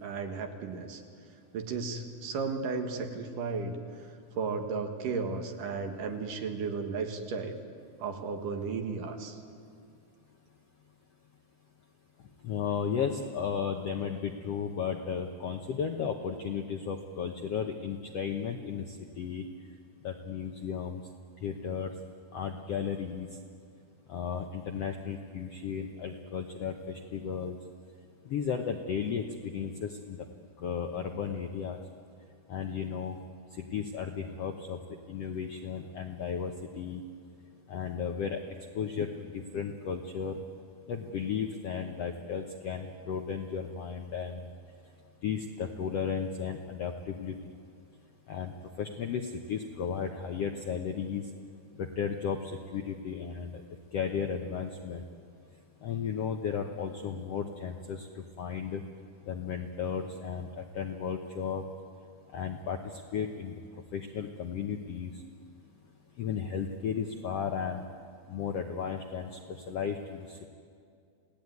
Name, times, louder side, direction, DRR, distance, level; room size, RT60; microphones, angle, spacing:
voice 1, 0.0-1.0 1.5-3.8 4.4-7.6 8.0-9.4, right 4 dB, 65° right, 5 dB, 3.0 m, -34 dB
voice 2, 12.4-18.8 19.2-19.4 20.0-21.0 21.4-21.9 22.3-23.3 24.1-27.6 28.3-30.2 30.6-31.8 32.5-33.1 33.7-34.8 35.1-37.0 37.7-38.4 38.7-40.3 40.9-44.4 45.2-47.3 48.3-48.5 48.8-51.2 51.8-53.5 53.9-55.0 55.8-58.1 58.4-58.8 59.3-61.6 62.3-62.8 63.1-63.5 63.9-65.1 66.2-67.8 68.3-69.3 69.7-70.2, left 7 dB, 70° left, 4 dB, 1.5 m, -34 dB
28.0 x 17.5 x 9.5 m, 2.3 s
omnidirectional pair, 4.3 m